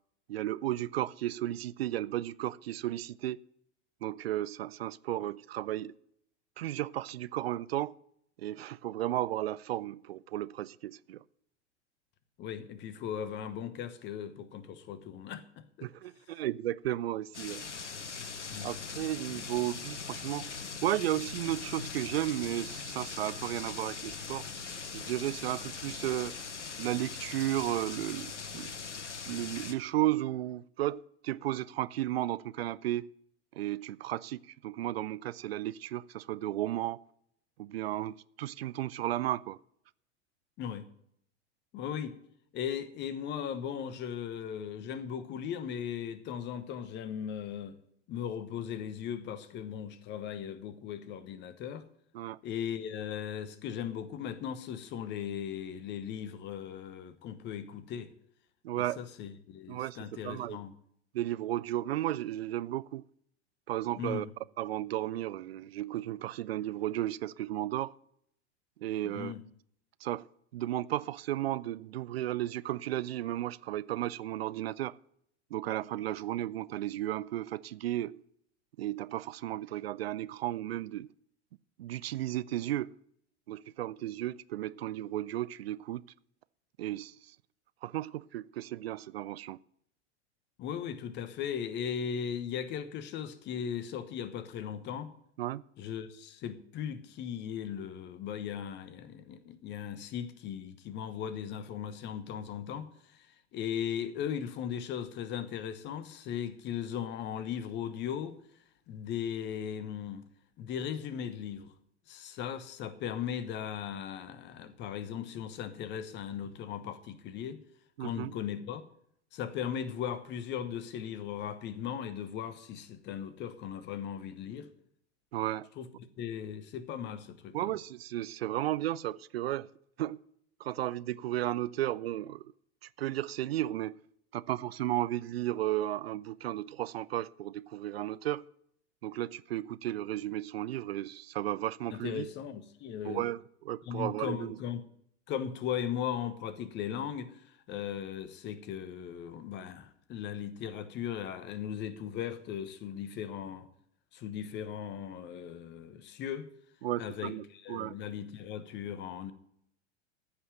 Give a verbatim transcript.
il y a le haut du corps qui est sollicité, il y a le bas du corps qui est sollicité. Donc euh, c'est un c'est un sport euh, qui travaille plusieurs parties du corps en même temps. Et il faut vraiment avoir la forme pour, pour le pratiquer, celui-là. Oui, et puis il faut avoir un bon casque euh, pour quand on se retourne. Exactement aussi. Ouais. Après, niveau vie, franchement, ouais, il y a aussi une autre chose que j'aime, mais ça, ça a un peu rien à voir avec les sports. Je dirais c'est un peu plus euh, la lecture, euh, le, le- les choses où toi, t'es posé tranquillement dans ton canapé et tu le pratiques. Donc moi, dans mon cas, c'est la lecture, que ce soit de romans ou bien tout ce qui me tombe sur la main, quoi. Oui, oui, oui. Et, et moi, bon, je j'aime beaucoup lire, mais de temps en temps, j'aime euh, me reposer les yeux parce que bon, je travaille beaucoup avec l'ordinateur. Ouais. Et euh, ce que j'aime beaucoup maintenant, ce sont les, les livres euh, qu'on peut écouter. Et Ouais, ça, c'est ouais, c'est ça c'est pas mal. intéressant. Des livres audio, même moi j'ai- j'ai- j'aime beaucoup. Par exemple, euh, Hmm, a- avant de dormir, je- j'écoute une partie d'un livre audio jusqu'à ce que je m'endors. Et euh, hmm. ça demande pas forcément de d'ouvrir les yeux, comme tu l'as dit. Même moi, je travaille pas mal sur mon ordinateur. Donc à la fin de la journée, bon, t'as les yeux un peu fatigués et t'as pas forcément envie de regarder un écran ou même de d'utiliser tes yeux. Donc tu fermes tes yeux, tu peux mettre ton livre audio, tu l'écoutes. Et c- franchement, je trouve que, que c'est bien cette invention. Oui, oui, tout à fait. Et il y a quelque chose qui est sorti il n'y a pas très longtemps. Ouais, Je sais plus qui est le. Bah, il y a, un il y a- il y a un site qui, qui m'envoie des informations de temps en temps. Et eux, ils font des choses très intéressantes. C'est qu'ils ont en livre audio des, hum, des résumés de livres. Ça, ça permet, d'a- par exemple, si on s'intéresse à un auteur en particulier qu'on ne mhm, connaît pas, ça permet de voir plusieurs de ses livres rapidement et de voir si c'est un auteur qu'on a vraiment envie de lire. ouais. Je trouve que c'est c'est pas mal ce Ouais, ouais, truc-là. c'est c'est- c'est vraiment bien ça, parce que ouais, quand t'as envie de découvrir un auteur, bon, euh, tu peux lire ses livres, mais t'as pas forcément envie de lire euh, un, un bouquin de trois cents pages pour découvrir un auteur. Donc là, tu peux écouter le résumé de son livre et ça va vachement plus vite. Intéressant aussi. euh, Ouais, ouais, pour Comme, avoir une... comme, comme, comme toi et moi, on pratique les langues, euh, c'est que ben, la littérature, elle, elle nous est ouverte sous différents, sous différents euh, cieux, Ouais, c'est ça. avec Ouais, euh, la littérature en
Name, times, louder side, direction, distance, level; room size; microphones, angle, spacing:
voice 1, 0.3-3.4 4.0-5.9 6.6-7.9 8.4-11.2 15.8-17.7 18.6-24.5 24.9-26.3 26.8-28.7 29.2-33.1 33.5-37.0 37.6-39.6 52.1-52.4 58.6-59.0 59.7-60.6 61.1-63.0 63.7-64.3 64.6-67.9 68.8-69.4 70.0-70.3 70.5-75.0 75.5-78.2 78.8-81.1 81.8-82.9 83.5-86.0 86.8-87.4 87.8-89.6 95.4-95.6 118.0-118.3 125.3-125.7 127.5-129.7 130.0-130.2 130.6-132.5 132.8-134.0 134.3-138.4 139.0-142.3 143.0-144.6 156.8-158.0, right 14 dB, 60° right, 0.5 m, -34 dB
voice 2, 12.4-15.4 15.8-15.9 18.2-18.7 40.6-40.9 41.7-42.2 42.5-47.8 48.1-51.8 52.4-58.1 58.8-60.7 64.0-64.3 69.0-69.4 90.6-95.1 95.8-102.9 103.1-103.3 103.5-108.4 108.9-110.2 110.6-111.7 112.1-117.6 118.0-118.8 119.3-124.7 125.8-125.9 126.2-127.7 141.9-143.2 143.9-144.9 145.3-153.7 154.1-156.5 157.0-159.3, left 8 dB, 30° left, 1.1 m, -38 dB
sound 1, 17.3-29.7, left 5 dB, 80° left, 1.1 m, -41 dB
14.5 x 5.6 x 7.6 m
figure-of-eight pair, 95°, 35 cm